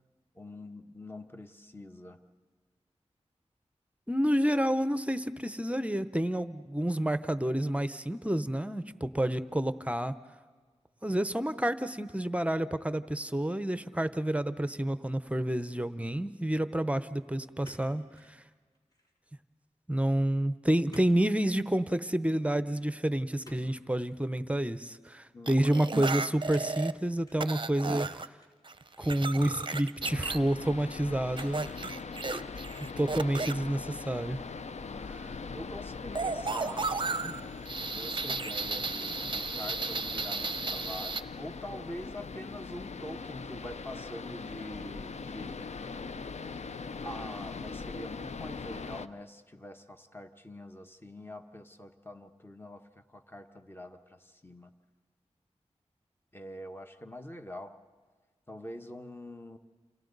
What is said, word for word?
Ou não precisa? No geral, eu não sei se precisaria. Tem alguns marcadores mais simples, né? Tipo, pode colocar, às vezes, só uma carta simples de baralho pra cada pessoa e deixa a carta virada pra cima quando for vez de alguém e vira pra baixo depois que passar. Não tem, tem níveis de complexibilidades diferentes que a gente pode implementar isso. Desde uma coisa super simples até uma coisa com um script full automatizado totalmente desnecessário. Eu consigo pensar nessa ideia de cartas viradas para baixo, ou talvez apenas um token que vai passando de. de... Ah, mas seria muito mais legal, né? Se tivesse as cartinhas assim e a pessoa que tá no turno ela fica com a carta virada para cima. É, eu acho que é mais legal. Talvez um,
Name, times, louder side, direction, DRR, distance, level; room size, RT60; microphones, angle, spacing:
voice 1, 0.3-2.2 25.3-26.1 34.8-35.3 35.5-37.5 37.9-45.6 47.0-54.7 56.3-57.8 58.5-59.6, left 1 dB, 20° left, 7 dB, 1.2 m, -45 dB
voice 2, 4.1-10.1 11.0-18.4 19.9-28.1 29.0-31.7 32.8-34.5, right 1 dB, 10° right, 12 dB, 0.8 m, -29 dB
sound 1, 17.6-18.4 18.7-19.2 20.9-21.2 21.4-21.7 23.4-24.2 26.5-26.8 27.2-27.5 28.4-29.2 29.9-30.0 31.3-31.7 32.3-32.8 33.2-33.5, equal, 35° left, 5.2 m, -53 dB
sound 2, 25.5-26.9 27.4-28.3 28.6-30.4 31.4-33.5 36.1-41.2, right 4 dB, 45° right, 0.6 m, -34 dB
sound 3, 30.0-49.1, left 4 dB, 70° left, 0.6 m, -41 dB
29.0 x 28.0 x 4.0 m, 1.5 s
wide cardioid pair, 55°, 12 cm